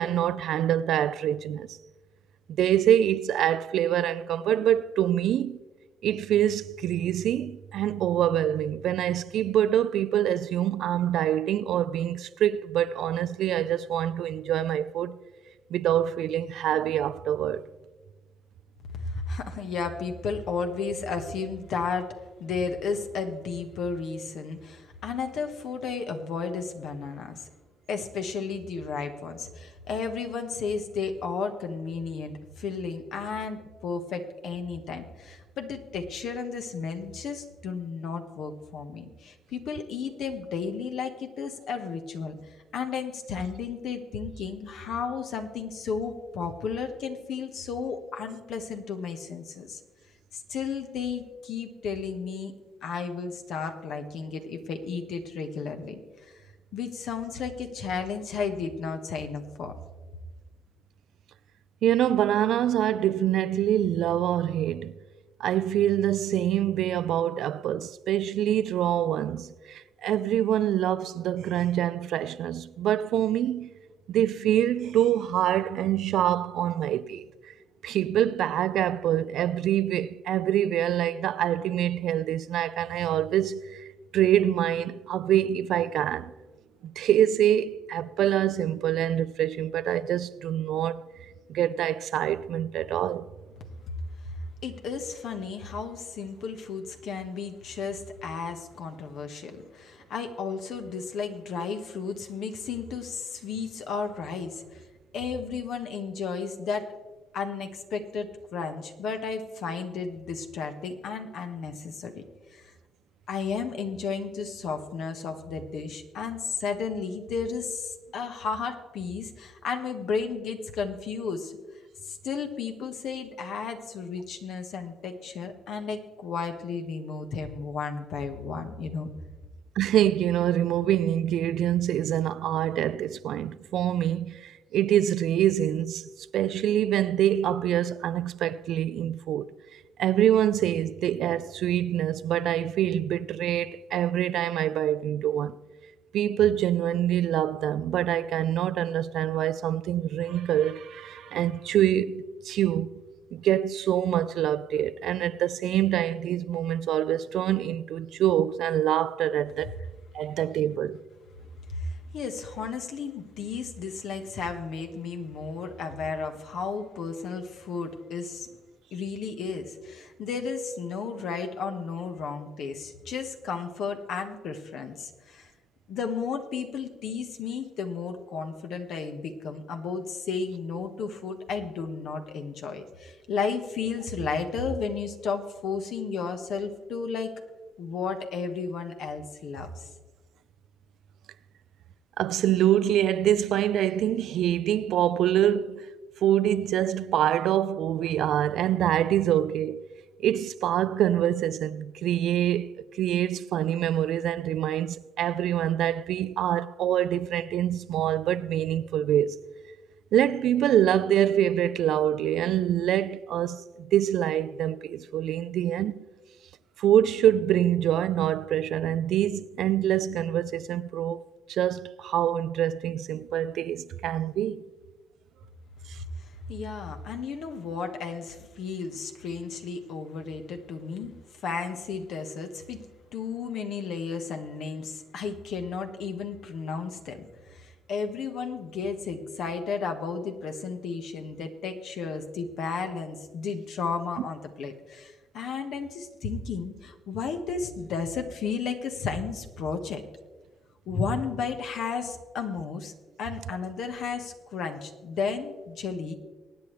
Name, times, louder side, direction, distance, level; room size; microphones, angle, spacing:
voice 1, 0.0-1.8 2.6-5.6 6.0-15.2 15.7-17.7 61.8-65.0 65.4-73.7 74.1-77.5 77.8-83.9 84.1-86.3 86.8-91.0 91.5-93.3 129.8-145.6 146.1-153.0 153.3-159.7 160.1-161.0 192.2-195.9 196.2-199.8 200.2-209.4 210.1-216.0 216.8-224.6 225.9-226.0, right 11 dB, 80° right, 0.4 m, -25 dB
voice 2, 18.9-22.1 22.4-27.5 27.9-49.8 50.3-52.5 52.8-56.4 56.7-59.7 93.9-94.0 94.2-104.8 105.1-106.9 107.3-112.2 112.5-112.7 113.3-121.5 122.0-129.1 161.7-168.5 168.9-175.5 175.9-187.3 187.8-189.9 226.2-232.9 233.1-250.0 250.9-252.9 253.2-256.2, left 5 dB, 75° left, 1.5 m, -33 dB
24.0 x 9.3 x 3.3 m
cardioid pair, 90°, 0 cm